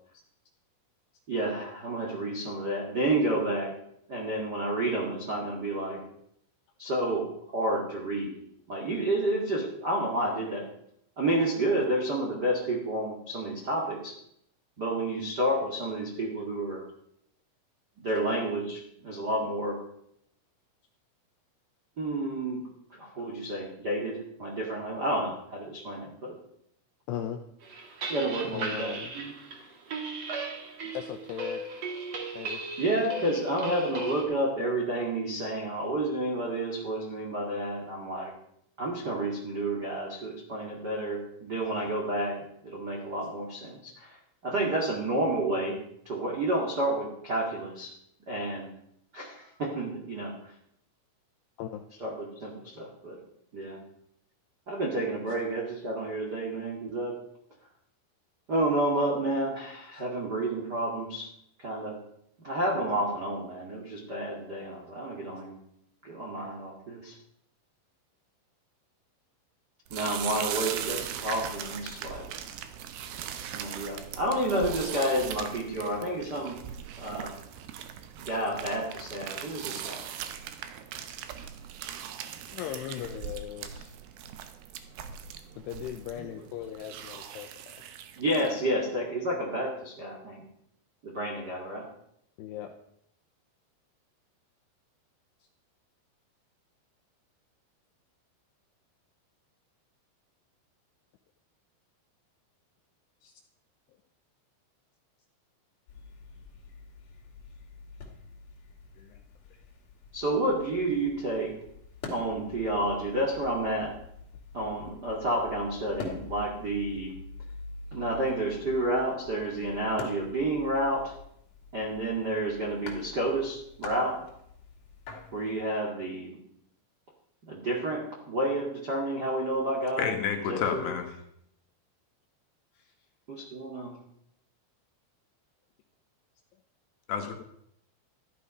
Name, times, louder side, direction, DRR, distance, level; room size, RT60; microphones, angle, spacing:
voice 1, 1.3-3.7 4.1-6.0 6.8-7.3 7.5-8.3 8.7-10.7 11.2-14.1 14.8-16.8 18.0-19.8 22.0-22.6 22.9-26.3 28.1-29.3 32.8-38.3 38.8-44.2 44.4-45.8 46.0-47.9 48.3-48.7 49.1-50.3 52.0-53.2 53.5-53.8 54.7-57.1 58.5-61.3 61.6-62.0 62.4-65.6 66.0-67.1 69.9-72.5 73.5-76.6 77.0-77.3 78.2-80.0 88.2-90.4 91.0-91.8 110.1-111.5 112.1-113.9 114.5-117.1 117.9-121.1 121.7-124.2 125.3-126.4 127.4-130.1 130.4-130.9 133.3-133.9, right 1 dB, 70° right, -2 dB, 0.9 m, -30 dB
voice 2, 27.1-27.4 28.5-29.1 30.9-31.6 32.3-32.6 51.6-51.9 59.9-60.0 82.5-83.9 85.6-87.5 92.4-92.7 103.2-103.3 109.0-109.2 109.5-109.6 132.7-132.9, left 10 dB, 90° left, 5 dB, 2.4 m, -38 dB
sound 1, 27.6-34.2, right 2 dB, 45° right, 2.3 m, -37 dB
sound 2, 69.9-88.6, right 9 dB, 90° right, 2.1 m, -40 dB
sound 3, 105.9-125.6, left 3 dB, 50° left, 3.3 m, -46 dB
voice 3, 130.0-131.1 137.1-137.3, left 7 dB, 65° left, 4 dB, 3.3 m, -29 dB
14.0 x 11.5 x 5.3 m, 0.73 s
omnidirectional pair, 5.8 m